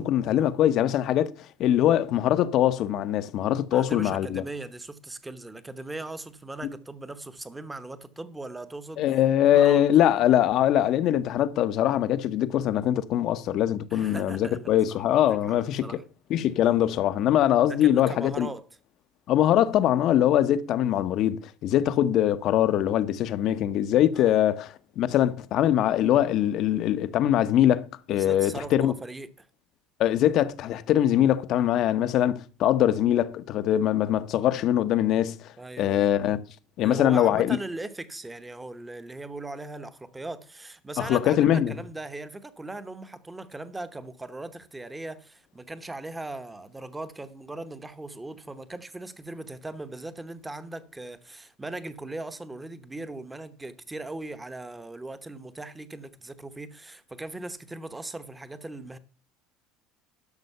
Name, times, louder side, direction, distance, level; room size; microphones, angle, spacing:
voice 1, 0.0-4.4 9.0-15.9 16.3-18.5 19.3-28.9 30.0-35.4 35.8-36.4 36.8-37.6 41.0-41.8, left 11 dB, 50° left, 0.9 m, -22 dB
voice 2, 3.7-9.1 9.5-9.8 13.9-15.0 15.3-16.0 17.7-18.6 24.1-24.4 28.1-29.5 35.6-36.1 36.8-59.0, right 2 dB, 10° right, 1.0 m, -39 dB
12.0 x 6.2 x 5.5 m
cardioid pair, 130°, 0 cm